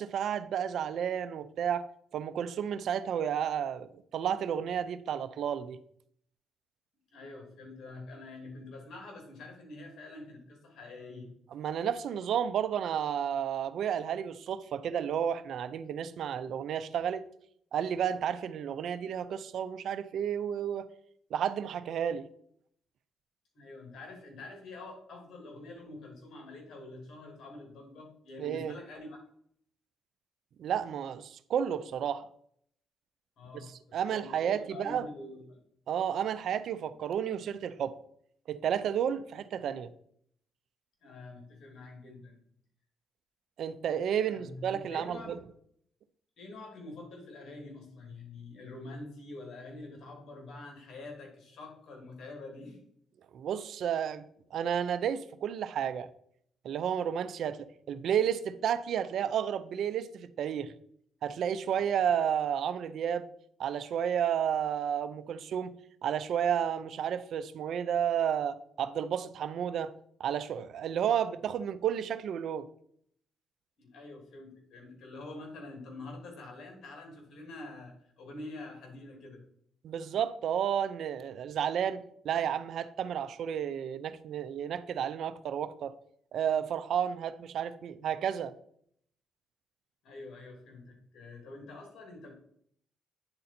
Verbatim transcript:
فقعد بقى زعلان وبتاع، فأم كلثوم من ساعتها وهي طلّعت الأغنية دي بتاع الأطلال دي. أيوه فهمتك، أنا يعني كنت باسمعها بس مش عارف إن هي فعلًا كانت قصة حقيقية. ما أنا نفس النظام برضه، أنا أبويا قالها لي بالصدفة كده، اللي هو إحنا قاعدين بنسمع الأغنية اشتغلت، قال لي بقى أنت عارف إن الأغنية دي ليها قصة ومش عارف إيه و و لحد ما حكاها لي. أيوه، أنت عارف أنت عارف إيه أ أفضل أغنية لأم كلثوم عملتها واللي اتشهرت وعملت ضجة؟ يعني بالنسبة لك إيه؟ أنهي واحدة؟ لأ، ما س كُلّه بصراحة. آه، بس بس أمل يعني حياتي تختار مين بقى، ال آه، أمل حياتي وفكّروني وسيرة الحب، التلاتة دول في حتّة تانية. أنا متّفق معاك جدًا. أنت إيه طيب بالنسبة لك أنت اللي إيه عمل نوعك ضجة؟ إيه نوعك المفضل في الأغاني أصلًا؟ يعني الرومانسي والّا الأغاني اللي بتعبّر بقى عن حياتك الشاقة المتعبة دي؟ بُص، أنا أنا دايس في كل حاجة، اللي هو رومانسي هتلا الplaylist بتاعتي هتلاقيها أغرب playlist في التاريخ، هتلاقي شوية عمرو دياب، على شوية أم كلثوم، على شوية مش عارف اسمه إيه ده، عبد الباسط حمودة، على شو اللي هو بتاخد من كل شكل ولون. أيوه فهمتك، فهمتك، اللي هو مثلًا أنت النهارده زعلان تعالَ نشوف لنا أغنية حزينة كده. بالضبط آه، إن زعلان، لا يا عم هات تامر عاشور ينك ينكد علينا أكتر وأكتر، آآ فرحان هات مش عارف مين، هكذا. أيوه، أيوه فهمتك. طب أنت أصلًا أنت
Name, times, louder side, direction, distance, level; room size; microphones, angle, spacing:
voice 1, 0.0-1.8 2.1-5.8 11.5-17.2 17.7-20.8 21.3-22.3 28.4-28.7 30.6-32.3 33.9-35.1 35.9-37.9 38.5-39.9 43.6-45.4 53.3-56.1 56.6-60.7 61.2-63.3 63.6-65.8 66.0-69.9 70.2-72.7 79.8-85.9 86.3-88.5, right 8 dB, 70° right, 0.5 m, -32 dB
voice 2, 7.1-11.3 23.5-29.2 33.4-35.6 41.0-42.4 44.3-45.3 46.4-52.8 61.7-61.8 73.8-79.4 90.0-92.3, left 2 dB, 65° left, 2.6 m, -46 dB
9.6 x 4.0 x 4.3 m
cardioid pair, 90°, 0 cm